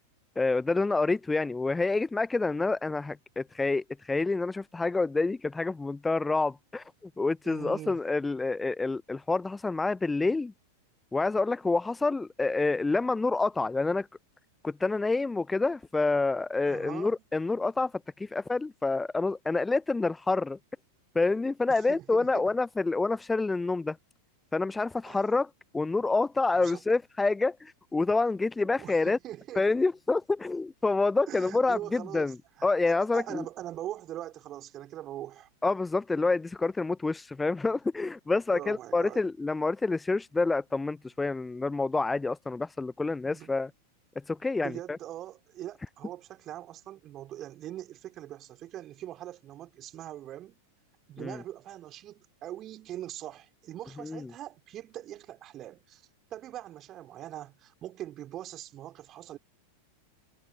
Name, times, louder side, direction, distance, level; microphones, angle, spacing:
voice 1, 0.4-6.8 7.2-10.5 11.1-14.1 14.6-17.9 18.2-20.6 21.1-24.0 24.5-29.2 29.6-32.4 32.6-33.4 35.6-43.7 44.3-45.0 51.2-51.4 54.0-54.3, left 3 dB, 10° left, 0.6 m, -28 dB
voice 2, 7.4-8.0 16.6-17.2 21.7-22.5 25.1-25.2 26.5-26.8 28.7-29.7 31.3-32.3 32.6-35.5 38.5-39.3 43.2-43.5 44.6-50.6 51.1-56.0 56.3-59.4, right 13 dB, 30° right, 3.6 m, -42 dB
figure-of-eight pair, 90°, 0 cm